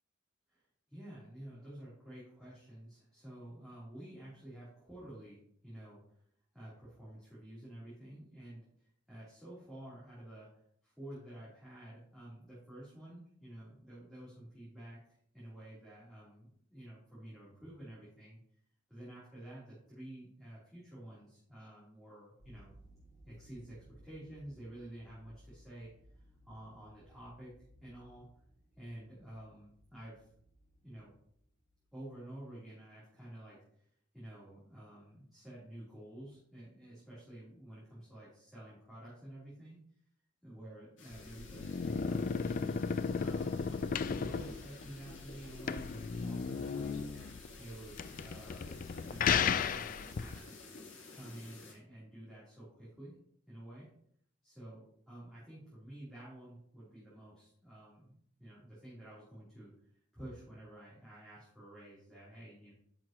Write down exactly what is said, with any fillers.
Yeah, you know, those are great questions. So uh, we actually have quarterly, you know, uh, performance reviews and everything. And uh, so far, out of a four that I've had, um, the first one, you know, th- there was some feedback in a way that, um, you know, for me to improve and everything. But then after that, the three uh, future ones um, were, you know, exceeds expectations. They really didn't have much to say on, on the topic and all. And um, I've you know, over and over again, I've kind of like, you know, um, set new goals, e- especially when it comes to like selling products and everything, where uh, there's um, people expecting that from me in a way, but also like it was, uh, you know, frustrating to have to come in and, and do that so quickly in a way. So um, I think for me, that one would be the most, um, you know, the thing that I was going to push whenever I, I asked for a raise that, hey, you know.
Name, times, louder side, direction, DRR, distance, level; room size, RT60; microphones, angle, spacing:
voice 1, 0.9-6.0 6.5-8.6 9.1-10.5 10.8-15.0 15.3-18.4 18.9-22.7 23.2-27.5 27.8-28.3 28.7-30.3 30.8-31.1 31.9-33.9 34.1-39.8 40.4-41.7 42.0-42.7 43.2-43.7 44.2-46.9 47.6-48.8 49.0-50.5 51.1-53.1 53.5-53.9 54.4-54.8 55.1-58.1 58.4-59.7 60.1-62.7, right 1 dB, ahead, -11 dB, 3.4 m, -50 dB
sound 1, 22.4-31.4 31.7-31.9, right 1 dB, 20° left, 2.4 m, -62 dB
sound 2, 41.0-51.7, left 2 dB, 70° left, 2.1 m, -51 dB
sound 3, 41.1-50.4, left 6 dB, 45° left, 0.3 m, -35 dB
10.5 x 6.2 x 3.0 m, 0.66 s
head